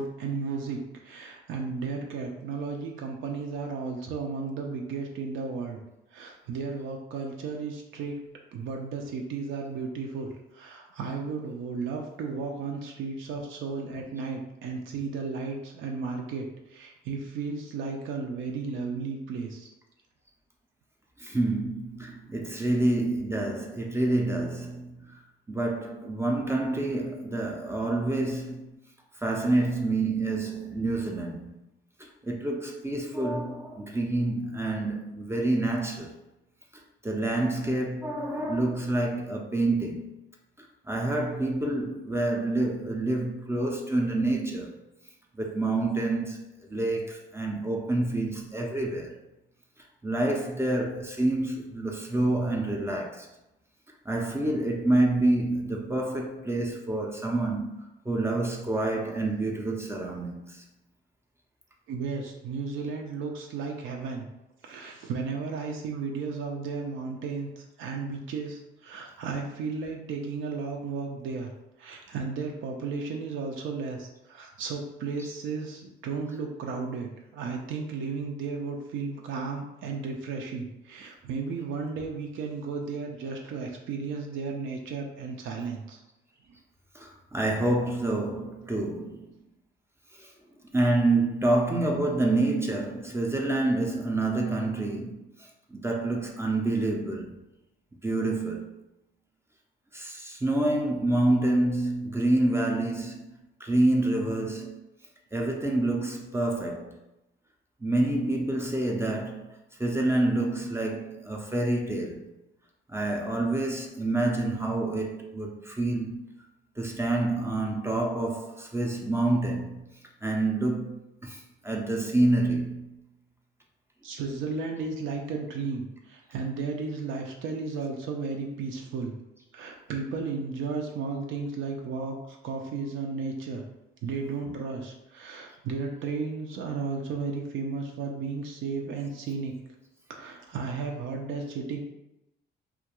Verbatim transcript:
food, and music. And their technology companies are also among the biggest in the world. Their work culture is strict, but the cities are beautiful. I would love to walk on streets of Seoul at night and see the lights and market. It feels like a very lovely place. Hmm. It's really does. It really does. But one country that always fascinates me is New Zealand. It looks peaceful, green, and very natural. The landscape looks like a painting. I heard people were li- live close to the nature with mountains, lakes, and open fields everywhere. Life there seems slow and relaxed. I feel it might be the perfect place for someone who loves quiet and beautiful surroundings. Yes, New Zealand looks like heaven. Whenever I see videos of their mountains and beaches, I feel like taking a long walk there. And their population is also less, so places don't look crowded. I think living there would feel calm and refreshing. Maybe one day we can go there just to experience their nature and silence. I hope so too. And talking about the nature, Switzerland is another country that looks unbelievable, beautiful. Snowing mountains, green valleys, clean rivers, everything looks perfect. Many people say that Switzerland looks like a fairy tale. I always imagine how it would feel to stand on top of Swiss mountain and look at the scenery. Switzerland is like a dream, and their is lifestyle is also very peaceful. People enjoy small things like walks, coffees, and nature. They don't rush. Their trains are also very famous for being safe and scenic. I have heard that sitting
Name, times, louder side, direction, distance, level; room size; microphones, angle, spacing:
voice 1, 0.0-5.8 6.1-8.2 8.5-19.7 61.9-64.3 64.6-71.5 71.8-86.0 86.5-86.6 124.0-129.1 129.5-133.6 134.0-139.5 140.1-141.8, right 4 dB, 75° right, 0.4 m, -34 dB
voice 2, 21.2-25.2 25.5-28.7 29.2-31.5 32.2-36.2 36.7-40.1 40.6-44.7 45.3-46.4 46.7-49.1 50.0-53.3 54.1-60.6 86.9-89.3 90.2-90.3 90.7-97.4 98.0-98.8 99.9-103.2 103.6-104.8 105.3-107.0 107.8-112.3 112.9-116.3 116.8-119.9 120.2-123.0 134.4-134.5, right 2 dB, 15° right, 0.4 m, -28 dB
2.3 x 2.1 x 2.9 m
cardioid pair, 90°, 20 cm